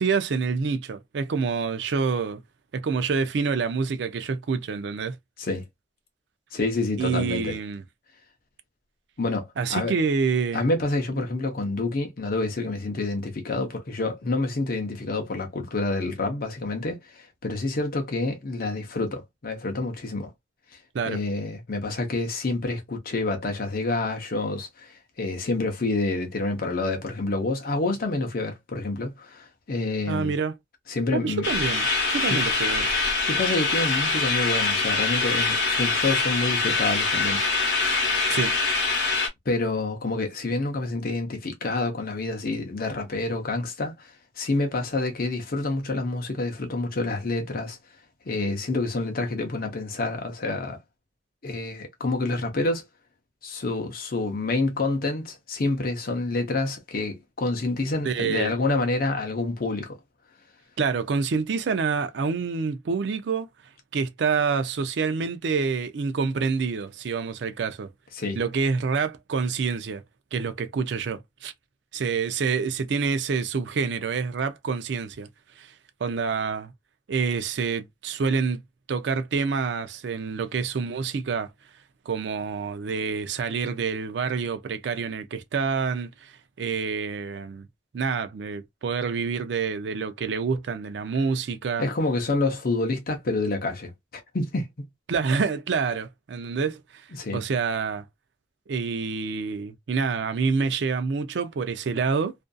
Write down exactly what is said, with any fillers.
sigas en el nicho. Es como yo, es como yo defino la música que yo escucho, ¿entendés? Sí, sí, sí, sí, totalmente. Y Bueno, a así ver, a mí que, me pasa que yo, por ejemplo, con Duki, no debo decir que me siento identificado, porque yo no me siento identificado por la cultura del rap, básicamente, pero sí es cierto que la disfruto, la disfruto muchísimo. claro, Eh, me pasa que siempre escuché batallas de gallos, eh, siempre fui de, de tirarme para el lado de, por ejemplo, Woz. A Woz también lo fui a ver, por ejemplo. ah, Em, mira, siempre... bueno, yo mm, también, yo también lo fui a ver. y pasa que tiene música muy buena, o sea, realmente es- sus shows son muy disfrutables también. Sí, Pero como que si bien nunca me sentí identificado con la vida así de rapero, gangsta, sí me pasa de que disfruto mucho la música, disfruto mucho las letras, eh, siento que son letras que te ponen a pensar, o sea, eh, como que los raperos, su, su main content siempre son letras que concientizan de de, alguna manera a algún público. claro, concientizan a, a un público que está socialmente incomprendido, si vamos al caso. Sí, Lo que es rap conciencia, que es lo que escucho yo. Se, se, se tiene ese subgénero, es rap conciencia. Onda, eh, se suelen tocar temas en lo que es su música, como de salir del barrio precario en el que están, eh, nada, de poder vivir de, de lo que le gustan, de la es música. como que son los futbolistas pero de la calle. Cla- Claro, ¿entendés? O Sí, sea, y, y nada, a mí me llega mucho por ese lado.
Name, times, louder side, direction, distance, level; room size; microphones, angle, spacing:
voice 1, 0.0-2.4 2.7-5.2 7.0-7.8 9.6-10.6 20.9-21.2 30.1-30.6 31.1-32.9 38.3-38.5 58.0-58.5 60.8-63.5 63.9-67.9 68.4-70.0 70.3-71.5 71.9-75.3 75.6-75.7 76.0-76.7 77.1-78.6 78.9-81.5 82.1-87.7 87.9-91.9 95.1-97.1 97.3-98.0 98.7-102.3, right 5 dB, 75° right, 0.4 m, -27 dB
voice 2, 6.5-7.6 9.2-9.9 10.5-20.3 21.1-30.3 30.9-31.4 32.2-32.4 33.3-37.4 39.5-47.8 48.3-50.8 51.4-52.8 53.4-60.0 68.1-68.4 91.8-93.9 94.3-94.7 97.2-97.4, left 2 dB, 55° left, 0.6 m, -28 dB
sound 1, 31.4-39.3, left 3 dB, 75° left, 0.9 m, -24 dB
2.5 x 2.5 x 2.2 m
head